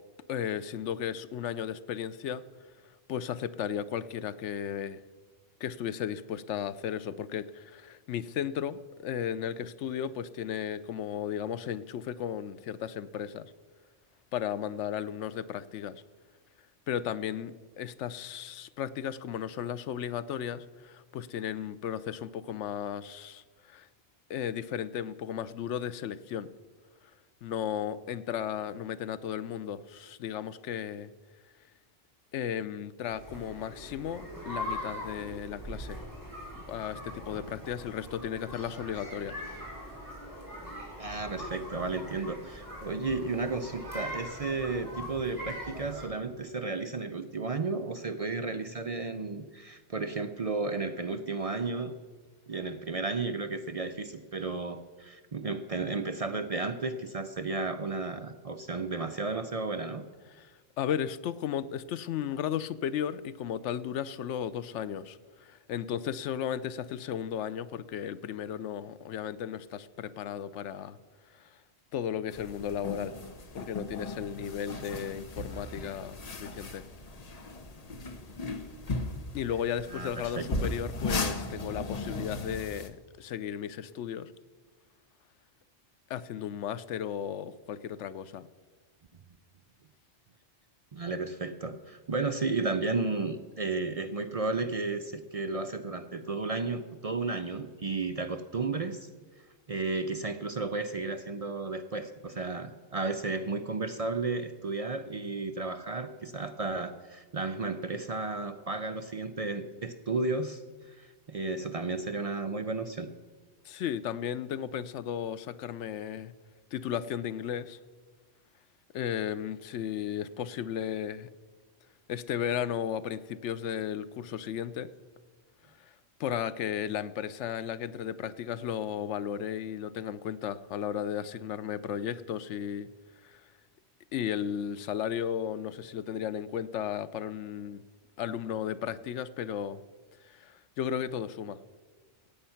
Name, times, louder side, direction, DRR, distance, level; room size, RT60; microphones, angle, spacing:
voice 1, 0.3-2.4 3.1-5.0 5.6-13.5 14.3-16.0 16.9-23.9 24.3-26.5 27.4-31.1 32.3-36.0 36.7-39.4 60.3-60.5 60.8-71.0 71.4-71.5 71.9-73.2 73.5-76.8 79.3-84.3 86.1-88.5 113.6-116.3 116.7-117.8 118.9-121.3 122.1-124.9 126.2-132.9 133.2-133.4 134.1-137.8 138.2-139.8 140.2-141.6, left 9 dB, 90° left, 16 dB, 0.9 m, -35 dB
sound 1, 33.1-46.1, equal, 15° left, 4.0 m, -41 dB
voice 2, 41.0-51.9 52.5-60.1 79.9-80.4 90.9-99.1 99.7-113.1, right 3 dB, 45° right, 8 dB, 0.5 m, -33 dB
sound 2, 72.3-82.9, left 2 dB, 35° left, 0.9 m, -37 dB
15.5 x 8.8 x 5.7 m, 1.4 s
omnidirectional pair, 1.2 m